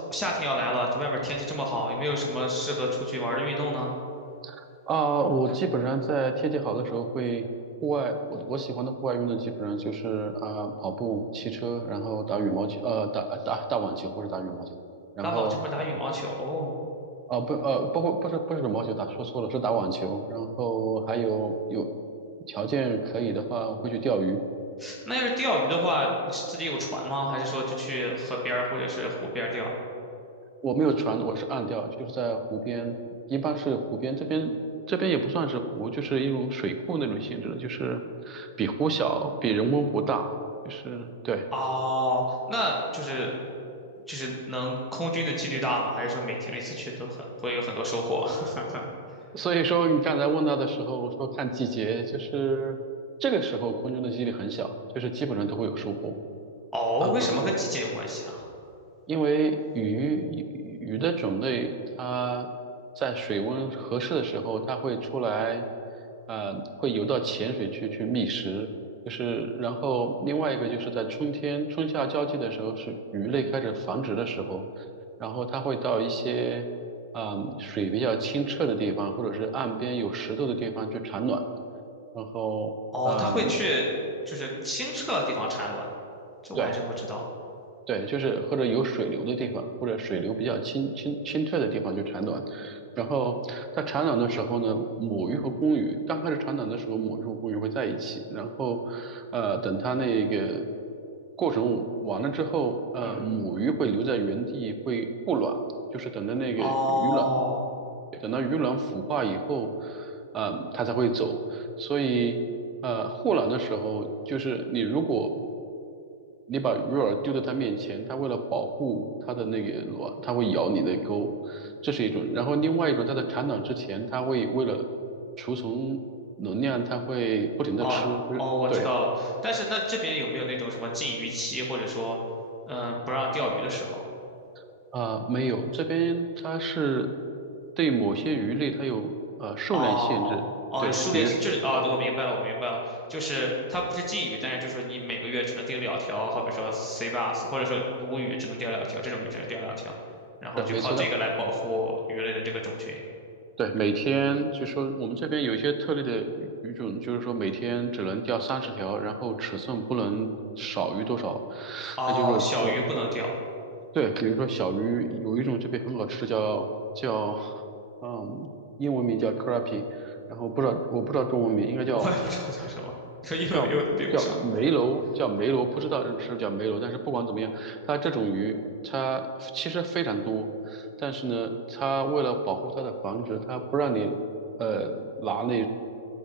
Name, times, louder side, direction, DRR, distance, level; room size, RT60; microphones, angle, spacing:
voice 1, 0.1-3.9 15.2-16.7 24.8-29.7 41.5-43.3 44.1-48.8 56.7-58.5 82.9-83.8 84.3-85.9 86.5-87.2 103.0-103.3 106.6-107.6 127.8-128.0 128.4-132.2 132.7-134.0 139.7-140.3 140.7-149.9 150.4-153.0 162.0-163.3 171.9-172.9 173.2-174.4, equal, ahead, -3 dB, 1.0 m, -29 dB
voice 2, 4.4-7.5 7.8-14.7 15.2-15.6 17.3-21.9 22.5-24.4 30.6-33.0 33.3-34.5 34.9-40.4 40.6-41.5 49.3-52.8 53.2-56.2 57.0-57.5 59.1-62.5 63.0-65.7 66.3-68.7 69.1-74.8 75.2-76.7 77.1-81.5 82.1-82.7 83.0-83.6 86.5-86.8 87.9-100.6 101.4-105.6 105.9-107.3 108.1-112.4 112.8-115.3 116.5-124.9 125.4-126.0 126.4-128.4 128.7-128.9 134.6-134.7 134.9-137.1 137.8-139.1 139.4-140.4 140.8-141.4 150.6-151.1 153.6-160.3 160.6-163.0 163.9-166.7 167.0-167.5 168.0-168.5 168.8-172.1 173.5-173.8 174.1-184.2 184.6-185.7, right 5 dB, 25° right, 8 dB, 0.5 m, -28 dB
7.8 x 3.7 x 3.8 m, 2.6 s
hypercardioid pair, 115°, 0 cm